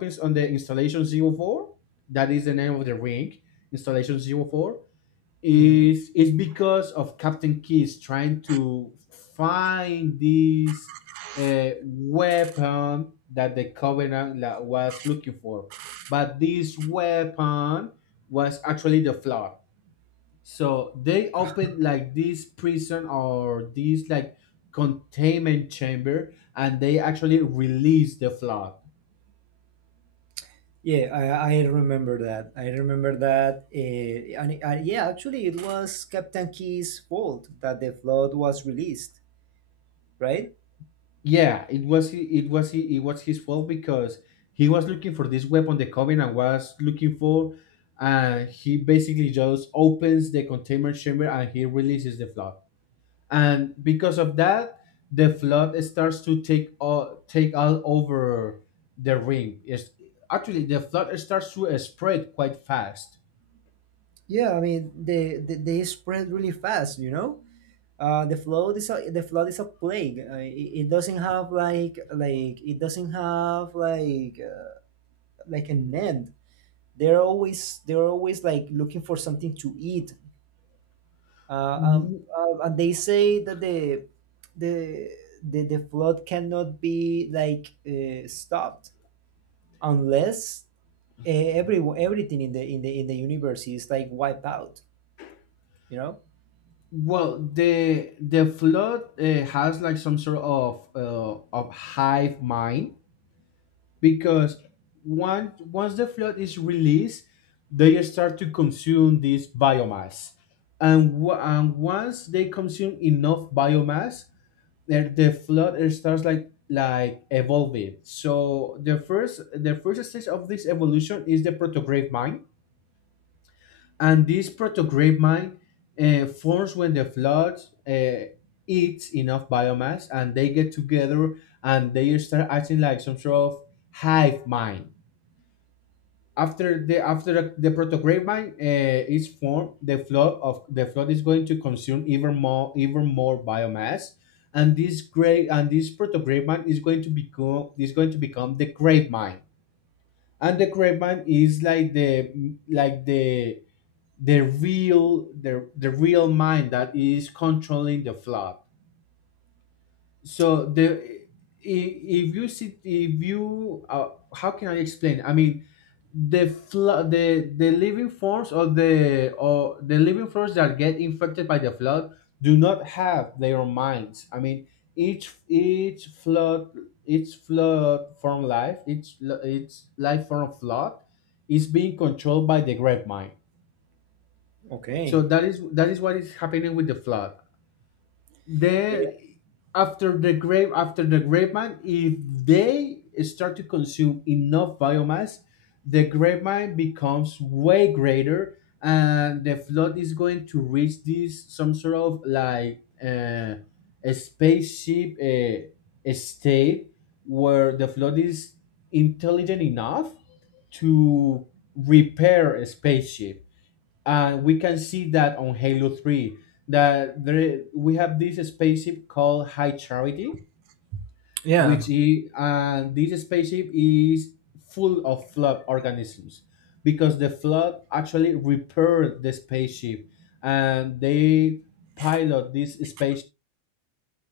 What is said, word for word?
focus on the installation zero four. That is the name of the ring, installation zero four. Is is because of Captain Keys trying to find this uh, weapon that the Covenant la- was looking for, but this weapon was actually the flood. So they opened like this prison or this like containment chamber, and they actually released the flood. Yeah, I, I remember that. I remember that. Uh, and uh, yeah, actually, it was Captain Key's fault that the flood was released, right? Yeah, it was hi- it was hi- it was his fault because he was looking for this weapon the Covenant was looking for, and he basically just opens the containment chamber and he releases the flood. And because of that, the flood starts to take all take all over the ring. It's, actually, the flood starts to uh, spread quite fast. Yeah, I mean, they they, they spread really fast. You know, uh, the flood is a the flood is a plague. Uh, it, it doesn't have like like it doesn't have like uh, like an end. They're always they're always like looking for something to eat. Uh, um, uh, and they say that the the the, the flood cannot be like uh, stopped unless uh, every everything in the in the in the universe is like wiped out. You know? Well, the the flood uh, has like some sort of uh, of hive mind because once once the flood is released, they start to consume this biomass, and, wa- and once they consume enough biomass, the, the flood starts like like evolving. So the first the first stage of this evolution is the protograde mind, and this protograde mine uh, forms when the flood uh, eats enough biomass and they get together and they start acting like some sort of hive mind. After the after the, the protograde mine uh, is formed, the flood of the flood is going to consume even more even more biomass, and this gray and this protograde mine is going to become is going to become the great mine, and the great mine is like the like the the real the, the real mind that is controlling the flood. So the i- if you see if you uh, how can I explain, I mean, the flood the the living forms or the or the living forms that get infected by the flood do not have their minds. I mean, each each flood each flood form life each each life form flood is being controlled by the great mind. So Okay. that is that is what is happening with the flood. Yeah. Then after the grave after the grapeman, if they start to consume enough biomass, the grapevine becomes way greater, and the flood is going to reach this some sort of like uh, a spaceship uh, a state where the flood is intelligent enough to repair a spaceship, and we can see that on Halo three. That there, we have this spaceship called High Charity, Yeah. which is and this spaceship is full of flood organisms because the flood actually repaired the spaceship, and they pilot this space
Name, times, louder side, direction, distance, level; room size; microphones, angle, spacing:
voice 1, 0.0-1.7 2.1-3.3 3.7-4.8 5.4-8.9 9.4-10.9 11.4-15.6 16.1-17.9 18.3-19.5 20.5-24.3 24.7-26.3 26.6-28.7 41.2-44.2 44.6-47.5 48.0-52.5 53.3-54.7 55.1-58.5 59.0-59.8 60.3-63.1 81.8-82.2 95.2-95.3 96.9-102.9 104.0-104.6 105.1-107.2 107.7-110.3 110.8-114.2 114.9-116.4 116.7-122.4 124.0-125.6 126.0-128.3 128.7-131.4 131.6-133.6 133.9-134.9 136.4-144.1 144.5-149.4 150.4-153.6 154.2-158.5 160.3-161.2 161.6-165.6 166.1-172.1 172.4-174.6 175.0-181.0 181.5-183.3 185.1-187.3 188.5-189.1 189.7-195.4 195.9-198.5 198.8-203.6 204.0-205.7 206.1-206.8 207.3-208.5 208.9-210.1 210.7-211.4 211.8-213.3 214.1-216.4 216.7-220.4 221.6-224.3 224.7-226.3 226.8-230.0 230.4-231.6 232.0-233.2, left 12 dB, 85° left, 2.2 m, -23 dB
voice 2, 5.5-5.9 8.5-8.6 10.7-11.5 14.9-15.1 15.7-16.1 21.4-21.6 30.4-30.5 30.8-39.1 40.2-40.5 64.3-67.6 68.0-74.8 75.5-76.3 77.0-80.1 81.5-84.0 84.6-88.8 89.8-90.6 91.3-94.7 95.9-96.2 184.6-185.2 188.9-189.1 220.9-221.0 221.4-221.9 232.0-232.1, right 9 dB, 75° right, 2.0 m, -26 dB
12.5 x 5.7 x 2.8 m
omnidirectional pair, 3.6 m